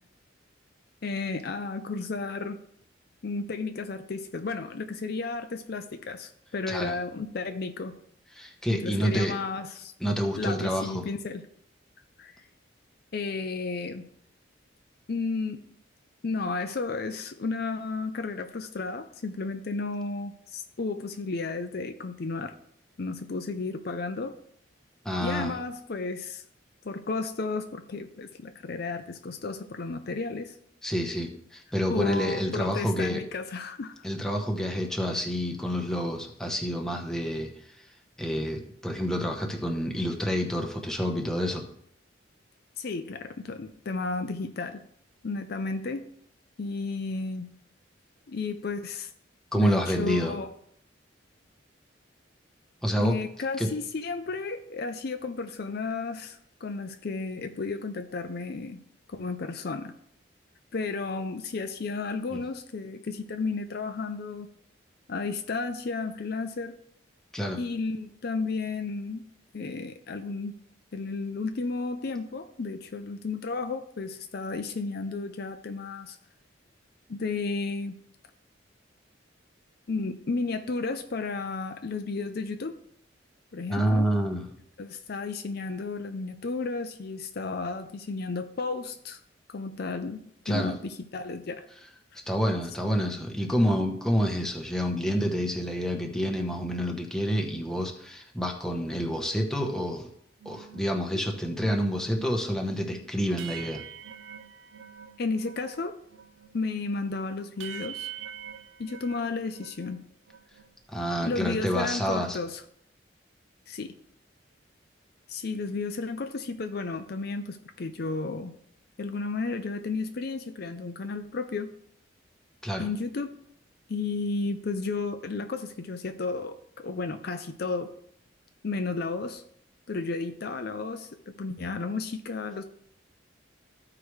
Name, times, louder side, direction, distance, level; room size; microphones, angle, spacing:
voice 1, 1.0-2.6 3.2-8.0 8.7-9.9 10.4-11.4 12.2-12.4 13.1-14.1 15.1-15.7 16.2-22.6 23.0-24.4 25.2-26.4 26.8-30.6 31.9-34.1 42.8-44.8 45.2-46.1 46.6-47.5 48.3-49.1 49.5-50.5 53.0-58.8 59.1-60.0 60.7-64.5 65.1-66.8 67.6-69.2 69.5-70.6 70.9-76.2 77.1-78.0 79.9-82.8 83.5-84.1 84.8-89.2 89.5-91.7 101.1-101.2 105.2-106.0 106.5-108.1 108.8-110.0 111.2-112.6 113.7-113.9 115.3-118.5 119.0-121.7 122.8-123.3 123.9-127.9 128.6-129.4 129.9-132.6, left 3 dB, 55° left, 0.5 m, -33 dB
voice 2, 8.3-9.3 10.0-11.0 25.0-25.5 30.8-33.2 34.0-37.5 38.2-41.6 49.5-50.3 52.8-53.1 53.6-53.7 62.3-62.4 67.3-67.6 83.7-84.5 90.4-90.7 92.3-100.1 100.4-103.8 110.9-112.4 122.6-122.9, equal, 5° left, 1.0 m, -28 dB
sound 1, 100.4-105.8 106.1-110.0 110.3-111.4, right 10 dB, 75° right, 0.6 m, -45 dB
14.0 x 4.8 x 3.2 m
head